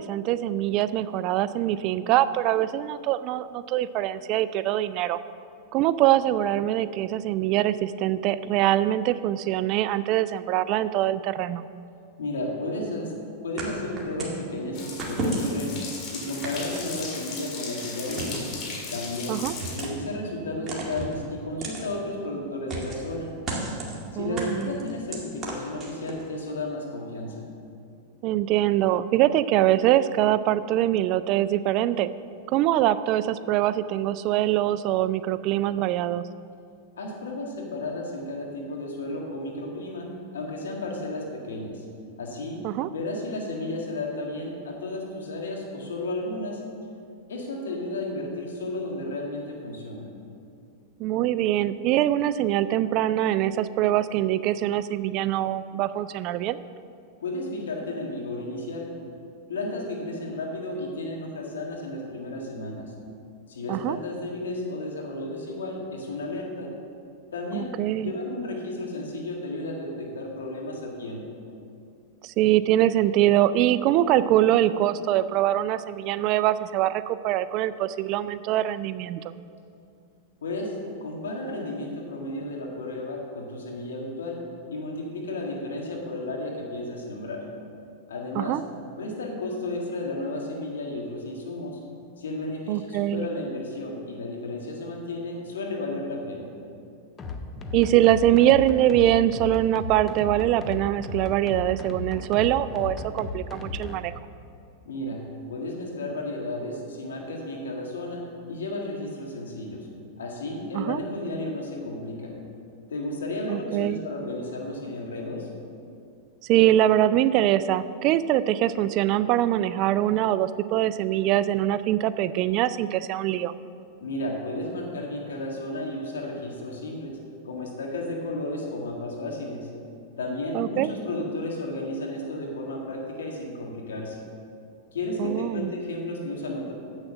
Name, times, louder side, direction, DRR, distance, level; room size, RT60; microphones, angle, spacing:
voice 1, 0.0-5.2 5.7-11.6 19.3-19.5 24.2-24.7 28.2-32.1 32.5-36.2 42.6-42.9 51.0-56.6 63.7-64.0 67.5-68.1 72.2-79.3 88.4-88.6 92.7-93.3 97.7-104.1 110.7-111.0 113.5-114.0 116.5-123.5 130.5-130.9 135.2-135.7, right 13 dB, 50° right, 14 dB, 0.3 m, -23 dB
voice 2, 12.2-13.1 13.4-15.8 16.1-18.5 18.9-19.4 19.7-23.3 24.1-27.5 37.0-40.1 40.3-41.8 42.2-42.6 42.9-46.6 47.3-50.1 57.2-58.9 59.5-62.9 63.5-66.7 67.3-67.7 68.0-71.2 80.4-80.7 81.0-84.4 84.7-87.4 88.1-88.6 88.9-91.8 92.2-96.5 104.9-105.2 105.5-108.2 108.5-109.9 110.2-112.4 112.9-115.5 124.0-127.2 127.4-129.7 130.2-134.2 134.9-136.7, left 2 dB, 90° left, 0 dB, 1.7 m, -33 dB
sound 1, 13.6-14.4 15.0-15.7 16.4-17.4 18.1-18.6 19.4-20.1 20.7-21.2 21.6-21.9 22.7-23.1 23.5-24.0 24.4-26.2, right 2 dB, 25° right, 2.0 m, -33 dB
sound 2, 14.7-19.8, left 4 dB, 45° left, 2.0 m, -37 dB
sound 3, 97.2-104.0, left 3 dB, 20° left, 0.8 m, -36 dB
8.3 x 6.4 x 6.1 m, 2.5 s
hypercardioid pair, 115°, 0 cm